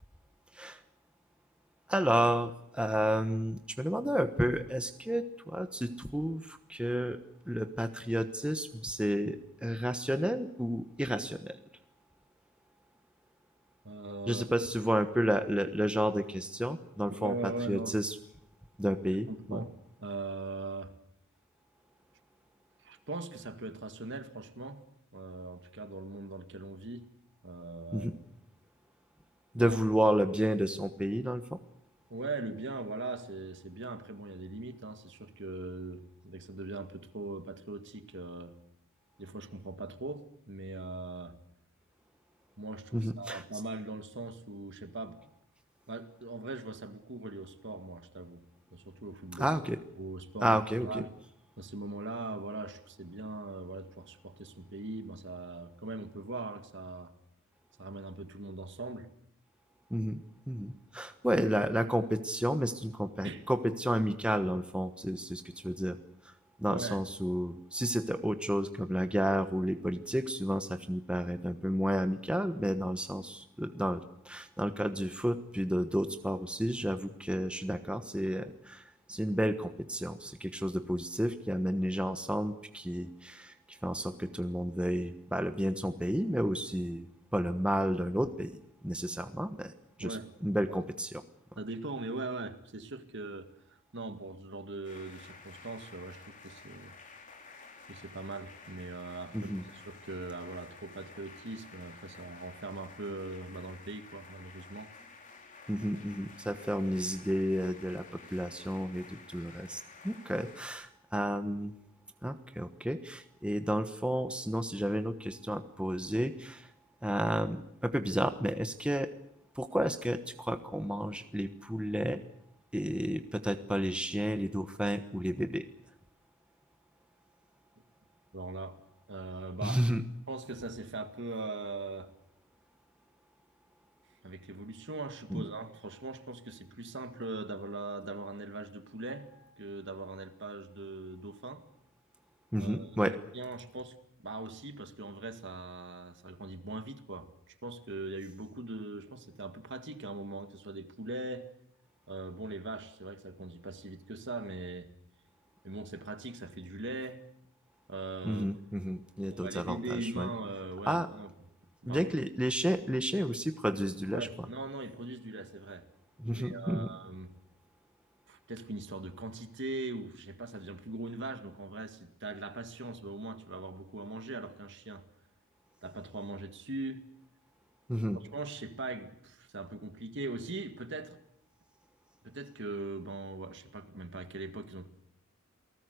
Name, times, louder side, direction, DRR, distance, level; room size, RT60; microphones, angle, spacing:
voice 1, 1.9-11.6 14.3-18.2 18.8-19.6 27.9-28.1 29.5-31.6 42.9-43.4 49.3-49.8 50.4-51.0 59.9-60.2 60.5-66.0 66.6-87.1 87.3-89.7 90.0-91.2 99.3-99.6 105.7-111.7 112.2-116.7 117.0-119.1 119.6-122.2 122.7-125.7 129.6-130.0 135.3-135.4 142.5-143.2 158.2-160.3 160.9-161.1 161.9-164.3 166.2-166.9 177.9-178.2, equal, 5° right, 8 dB, 1.2 m, -31 dB
voice 2, 13.8-14.4 17.2-18.0 19.3-20.9 22.8-24.8 25.1-27.1 27.4-28.1 29.5-29.8 32.1-38.5 39.2-41.4 42.6-45.3 45.9-48.4 48.7-49.5 50.0-51.2 51.6-57.1 57.8-59.1 63.2-63.4 66.7-67.0 90.0-90.3 91.6-96.9 97.9-104.9 128.3-128.8 129.1-129.8 130.3-132.1 134.2-139.3 139.6-141.6 142.6-151.5 152.1-154.9 155.6-157.2 157.9-158.5 159.3-161.3 161.8-162.1 164.1-165.9 166.3-167.3 168.3-175.1 175.8-177.0 178.1-181.2 182.2-184.9, right 2 dB, 60° right, 9 dB, 2.0 m, -40 dB
sound 1, 94.8-110.7, left 4 dB, 40° left, 3.7 m, -52 dB
sound 2, 139.1-140.7 141.0-141.2, left 2 dB, 85° left, 7.9 m, -61 dB
28.5 x 19.0 x 8.1 m, 0.74 s
head